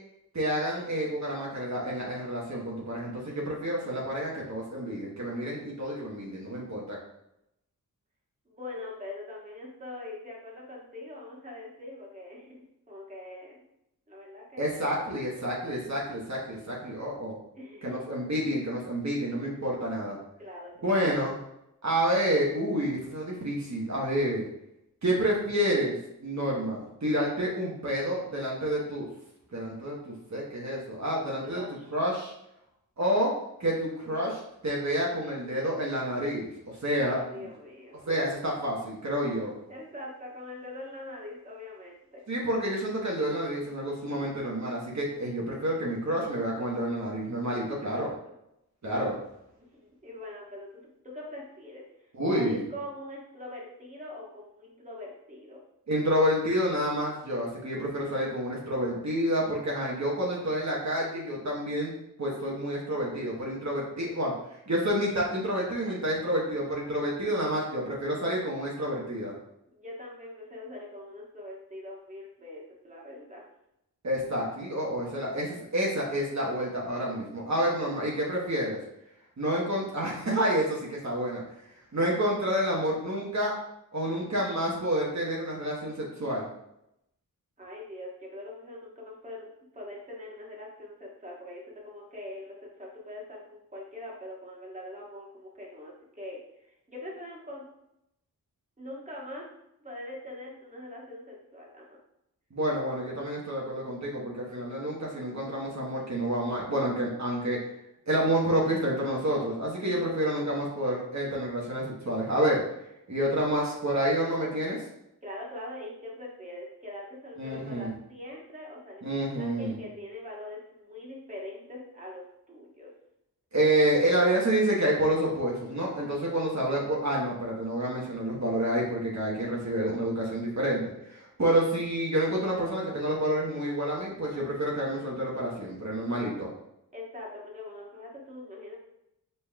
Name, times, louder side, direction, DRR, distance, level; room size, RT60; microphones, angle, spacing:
voice 1, 0.3-7.0 14.6-17.3 17.8-20.2 20.8-21.3 21.8-24.4 25.0-25.9 26.2-29.1 29.5-31.6 31.9-32.3 33.0-33.3 33.6-37.5 38.0-39.5 42.3-48.1 48.8-49.1 52.1-52.6 55.9-61.9 62.2-69.3 74.0-78.8 79.4-81.4 81.9-83.5 83.9-86.4 102.5-107.6 108.1-112.6 113.1-114.8 117.4-117.9 119.0-119.8 123.5-136.5, equal, 50° right, -4 dB, 1.2 m, -29 dB
voice 2, 8.4-13.6 14.1-15.0 17.6-18.2 20.4-21.1 31.4-31.9 37.1-38.2 39.7-42.2 47.9-48.1 49.8-55.6 69.7-73.5 87.6-97.7 98.8-99.4 99.8-102.0 115.2-119.1 119.4-122.9 136.9-138.8, left 1 dB, 20° right, -3 dB, 1.3 m, -43 dB
5.5 x 4.0 x 2.4 m, 0.82 s
wide cardioid pair, 70°, 36 cm